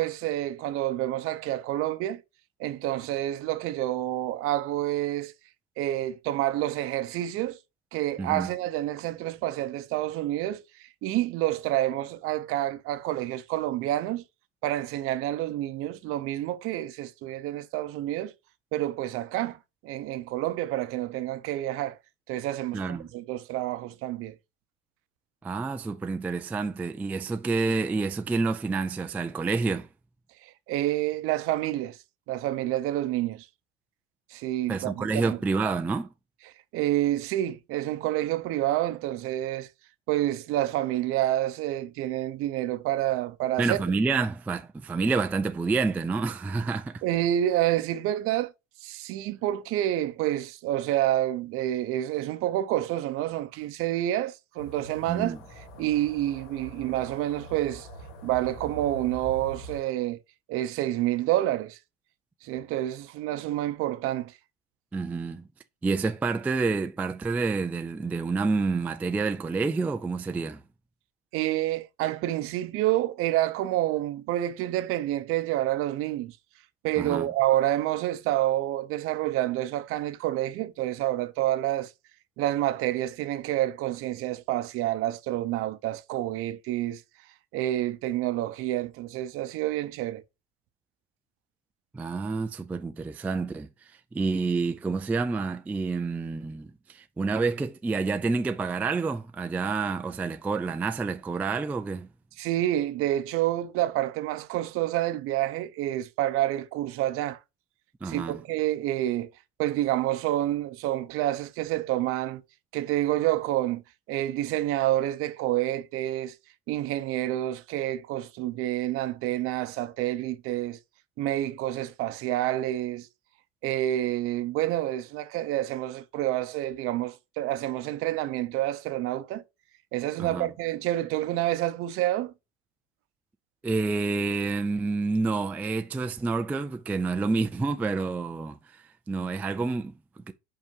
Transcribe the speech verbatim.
Pues eh, cuando volvemos aquí a Colombia, entonces lo que yo hago es eh, tomar los ejercicios que Ujú. hacen allá en el Centro Espacial de Estados Unidos y los traemos acá a colegios colombianos para enseñarle a los niños lo mismo que se estudia allá en Estados Unidos, pero pues acá, en, en Colombia, para que no tengan que viajar. Entonces hacemos como Claro. esos dos trabajos también. Ah, súper interesante. ¿Y eso qué, y eso quién lo financia? O sea, el colegio. Eh, las familias, las familias de los niños. Sí, Pues son colegios básicamente. privados, ¿no? Eh, sí, es un colegio privado, entonces, pues las familias eh, tienen dinero para, para Bueno, hacerlo. familia, fa- familia bastante pudiente, ¿no? Eh, a decir verdad, sí, porque, pues, o sea, eh, es, es un poco costoso, ¿no? Son quince días, son dos semanas, Mm. y, y- y- y más o menos, pues, vale como unos eh, eh, seis mil dólares. ¿Sí? Entonces, es una suma importante. Ujú. ¿Y eso es parte de, parte de, del- de una materia del colegio o cómo sería? Eh, al principio era como un proyecto independiente de llevar a los niños, pero Ajá. ahora hemos estado desarrollando eso acá en el colegio, entonces ahora todas las, las materias tienen que ver con ciencia espacial, astronautas, cohetes, eh, tecnología, entonces ha sido bien chévere. Ah, súper interesante. ¿Y cómo se llama? Y mm, una vez que... ¿Y allá tienen que pagar algo? Allá, o sea, les co- ¿la NASA les cobra algo o qué? Sí, de hecho, la parte más costosa del viaje es pagar el curso allá. Sí, Ajá. porque, eh, pues digamos, son, son clases que se toman, ¿qué te digo yo? Con eh, diseñadores de cohetes, ingenieros que construyen antenas, satélites, médicos espaciales. Eh, bueno, es una, ca- hacemos pruebas, eh, digamos, tra- hacemos entrenamiento de astronauta. Esa es una Ajá. parte bien chévere. ¿Tú alguna vez has buceado? Eh, no, he hecho snorkel, que no es lo mismo, pero no, es algo que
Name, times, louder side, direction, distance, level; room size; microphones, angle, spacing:
voice 1, 0.0-2.2 2.6-5.3 5.8-7.6 7.9-14.2 14.6-18.3 18.7-19.6 19.8-22.0 22.3-24.3 30.4-32.0 32.3-33.5 34.3-35.4 36.7-39.7 40.1-43.8 47.0-48.5 48.8-55.4 55.8-57.9 58.2-60.2 60.5-61.8 62.4-64.3 71.3-76.4 76.8-81.9 82.4-87.0 87.5-90.2 102.4-107.4 108.0-109.3 109.6-112.4 112.7-113.8 114.1-116.3 116.7-120.8 121.2-123.1 123.6-129.4 129.9-132.3, right 14 dB, 50° right, 0.7 m, -28 dB
voice 2, 22.7-23.1 25.4-29.9 34.7-36.1 43.6-47.0 55.1-55.4 64.9-65.5 65.8-70.6 77.0-77.3 91.9-102.1 108.0-108.4 130.2-130.5 133.6-140.3, right 4 dB, 5° right, 0.3 m, -28 dB
sound 1, 54.6-59.8, right 1 dB, 80° left, 2.7 m, -44 dB
5.5 x 4.8 x 5.2 m
cardioid pair, 145°, 29 cm